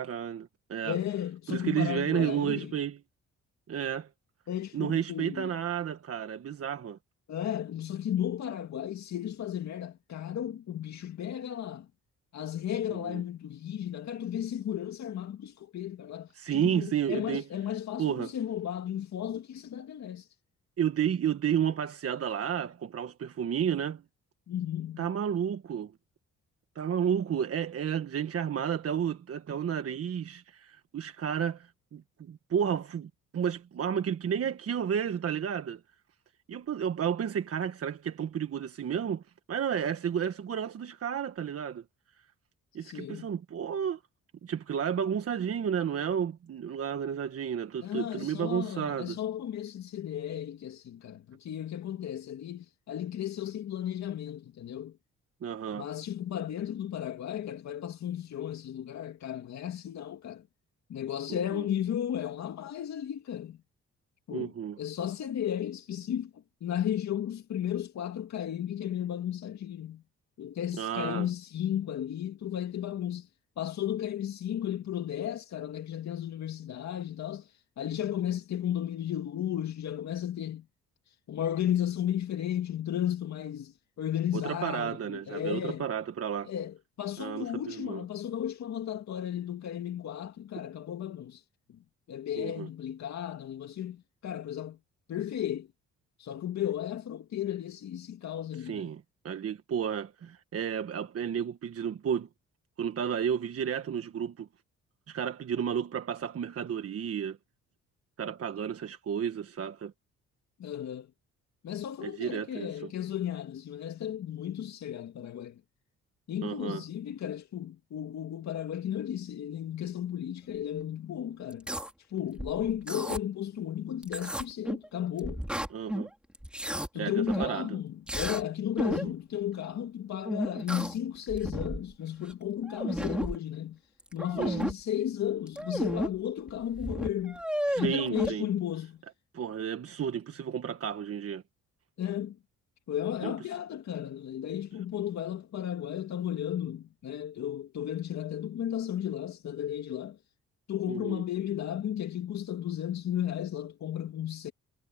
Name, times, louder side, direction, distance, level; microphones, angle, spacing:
voice 1, 0.0-1.0 1.5-3.0 3.7-4.1 4.7-7.0 12.9-13.2 16.3-17.4 18.0-18.3 20.8-24.0 25.0-25.9 26.7-35.8 36.5-39.2 39.5-41.8 42.7-44.0 44.4-49.2 55.4-55.9 61.3-61.6 64.3-64.8 70.8-71.3 84.3-86.5 87.2-88.0 92.4-92.7 98.6-102.3 102.8-104.5 105.1-107.4 108.2-109.9 112.0-112.9 116.4-116.8 125.7-126.1 126.9-127.8 129.0-129.1 134.3-134.7 137.7-138.5 139.3-141.4 143.2-143.3 150.9-151.2, right 8 dB, 50° right, 1.4 m, -32 dB
voice 2, 0.8-2.7 4.5-5.5 7.3-11.9 12.3-20.3 24.5-25.1 42.8-43.3 47.8-55.0 55.7-60.4 60.9-63.6 64.3-64.5 64.8-66.3 66.6-70.0 70.4-73.3 73.6-80.6 81.1-85.9 86.5-91.4 91.7-91.8 92.1-94.8 95.1-95.7 96.2-98.9 110.6-111.1 111.6-115.6 116.3-121.7 122.1-125.4 126.9-133.8 134.1-137.4 137.8-139.0 142.0-142.4 142.9-150.2 150.7-154.5, left 10 dB, 65° left, 2.2 m, -34 dB
sound 1, 121.5-121.9 122.4-123.2 124.0-124.9 125.2-126.1 126.3-126.9 127.3-127.6 128.1-128.4 128.8-129.1 130.2-131.0 131.3-131.9 132.3-132.4 132.6-133.4 134.0-134.7 135.5-136.1 136.5-136.6 136.7-138.3, equal, 5° right, 4.1 m, -32 dB
cardioid pair, 90°, 30 cm